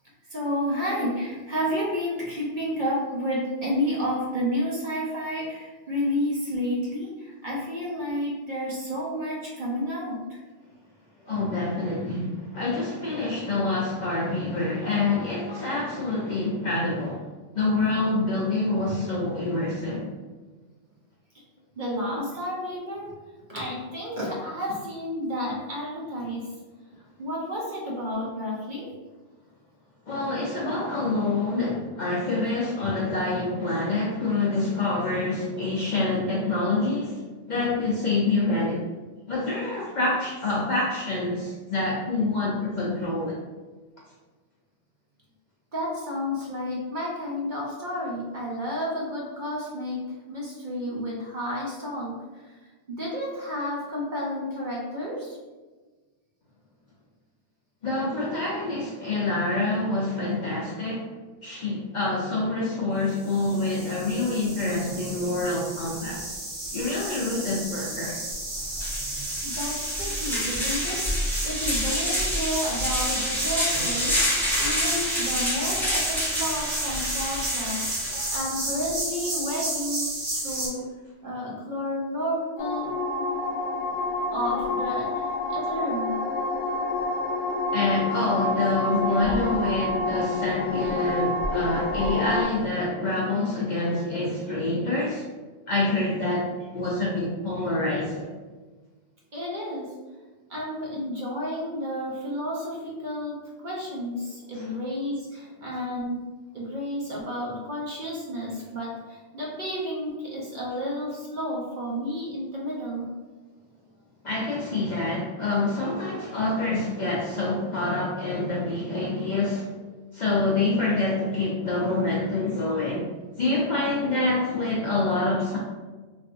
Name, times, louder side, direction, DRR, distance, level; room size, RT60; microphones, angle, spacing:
voice 1, 0.3-10.2 11.3-11.4 21.8-23.1 23.5-26.5 27.2-28.9 45.7-52.5 52.9-55.4 69.4-71.0 71.4-80.8 81.2-82.9 84.3-86.2 99.3-99.9 100.5-106.2 106.5-113.1, equal, 50° right, -4 dB, 0.7 m, -31 dB
voice 2, 11.3-17.2 17.5-20.1 30.1-37.2 37.5-38.9 39.3-43.4 57.8-61.1 61.4-66.4 66.7-68.2 68.6-68.7 74.7-74.8 80.5-80.6 87.7-95.2 95.7-98.3 104.5-104.7 114.2-119.7 120.1-123.1 123.4-125.6, left 2 dB, 50° left, -5 dB, 0.6 m, -26 dB
sound 1, 63.2-80.7, right 2 dB, 80° right, 1.3 m, -32 dB
sound 2, 68.3-68.4 68.7-78.3, equal, 5° left, 0.3 m, -28 dB
sound 3, 82.6-92.4, left 2 dB, 75° left, 0.9 m, -28 dB
3.3 x 2.5 x 2.5 m, 1.3 s
omnidirectional pair, 1.2 m